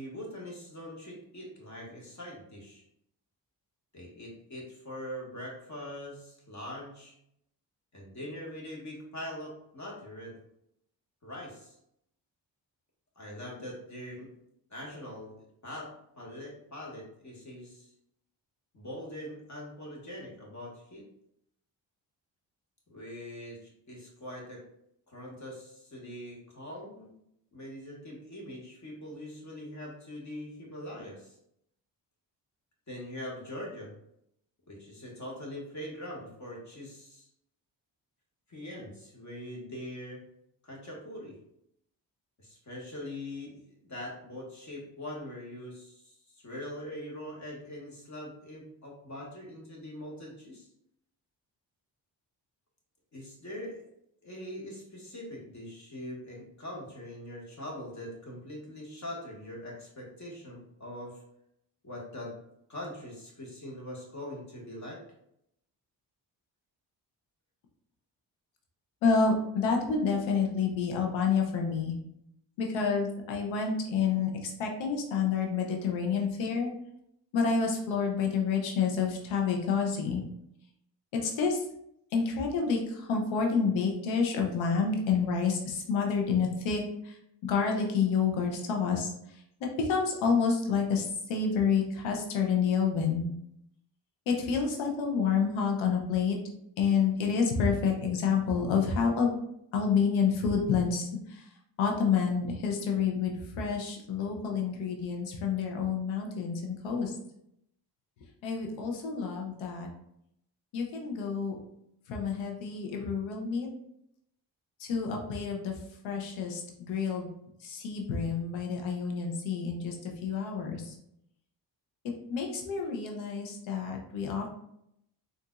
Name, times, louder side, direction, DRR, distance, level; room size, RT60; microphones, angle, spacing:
voice 1, 0.0-2.8 3.9-7.1 7.9-10.4 11.2-11.8 13.2-14.3 14.7-17.9 18.7-21.1 22.9-24.7 25.1-27.2 27.5-31.4 32.9-33.9 34.7-37.3 38.5-40.3 40.6-41.4 42.4-50.7 53.1-53.9 54.2-61.2 61.8-62.4 62.7-65.1, left 1 dB, 40° left, -2 dB, 1.4 m, -42 dB
voice 2, 69.0-71.9 72.6-76.7 77.3-80.2 81.2-81.6 82.1-87.1 87.4-89.1 89.8-93.3 94.3-96.4 96.8-99.3 99.7-101.5 101.8-107.1 108.4-109.9 110.7-111.6 112.1-113.7 114.8-115.7 116.0-117.3 117.6-120.9 122.3-124.5, left 5 dB, 90° left, 1 dB, 0.8 m, -29 dB
3.8 x 2.6 x 2.3 m, 0.76 s
supercardioid pair, 50°, 45 cm